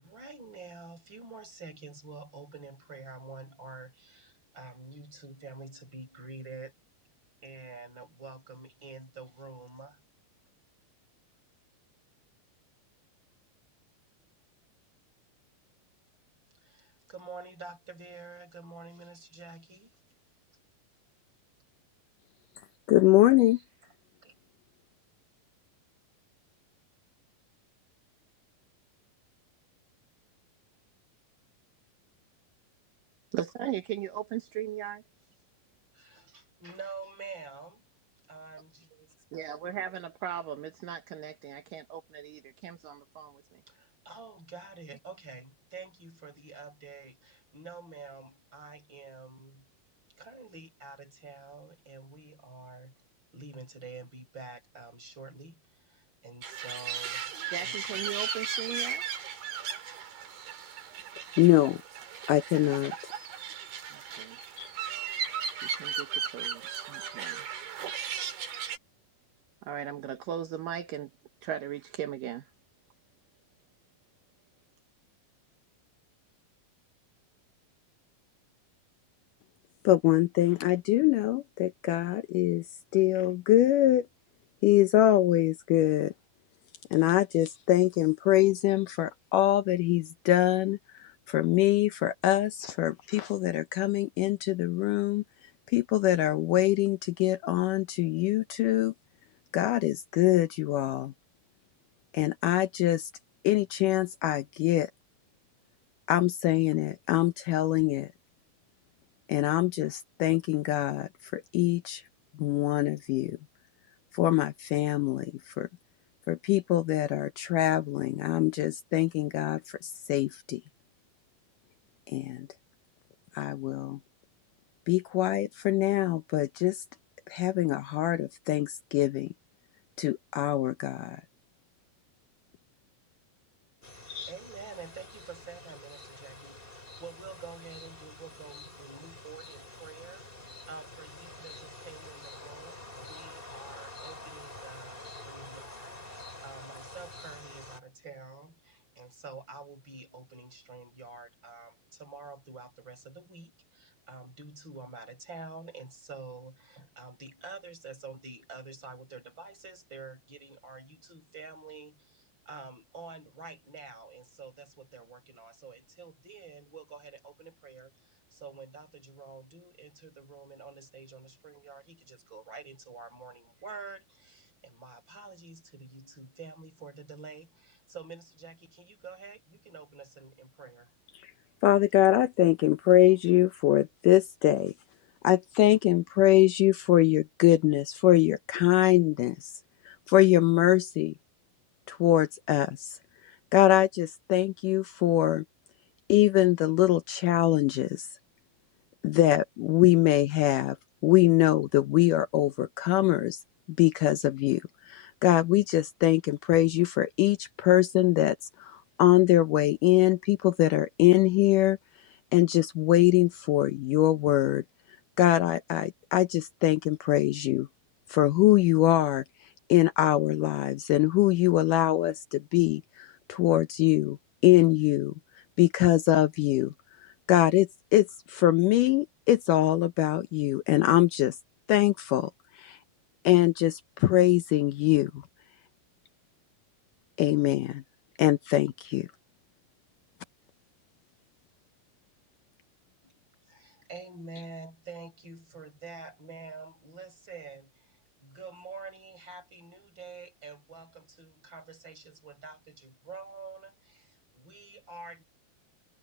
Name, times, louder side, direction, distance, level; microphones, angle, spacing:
voice 1, 0.0-6.7 7.4-10.0 16.6-20.0 23.5-23.6 24.2-24.3 35.9-37.8 38.3-39.1 43.7-49.7 50.2-53.0 53.3-57.3 57.6-58.0 133.9-180.9 243.0-243.2 243.5-255.2, right 4 dB, 30° right, 7.9 m, -47 dB
voice 2, 22.9-23.6 61.4-61.8 62.3-62.9 64.6-64.7 79.9-82.6 82.9-84.1 84.6-86.1 86.9-95.2 95.7-98.9 99.5-101.1 102.1-103.1 103.4-104.9 106.1-108.1 109.3-112.0 112.4-113.4 114.1-115.7 116.3-120.6 122.1-122.5 123.3-124.0 124.9-126.8 127.3-129.3 130.0-131.2 134.1-134.3 181.6-184.7 185.2-189.5 189.9-191.1 191.9-193.0 193.5-195.5 196.1-198.1 199.0-200.8 201.0-203.4 203.8-211.8 212.3-214.6 215.2-217.7 218.1-219.2 219.7-224.2 224.4-225.1 225.6-226.7 227.3-231.4 231.7-232.3 232.6-232.8 233.2-235.2 237.2-237.8 238.2-239.1, left 15 dB, 75° left, 2.1 m, -23 dB
voice 3, 33.3-35.0 39.3-43.6 57.5-59.0 63.9-64.5 65.2-65.3 65.6-67.6 69.6-71.1 71.4-72.5, right 11 dB, 75° right, 2.6 m, -38 dB
sound 1, 56.4-68.8, right 7 dB, 90° right, 4.6 m, -36 dB
sound 2, 133.8-147.8, left 2 dB, 15° left, 3.9 m, -47 dB
omnidirectional pair, 4.2 m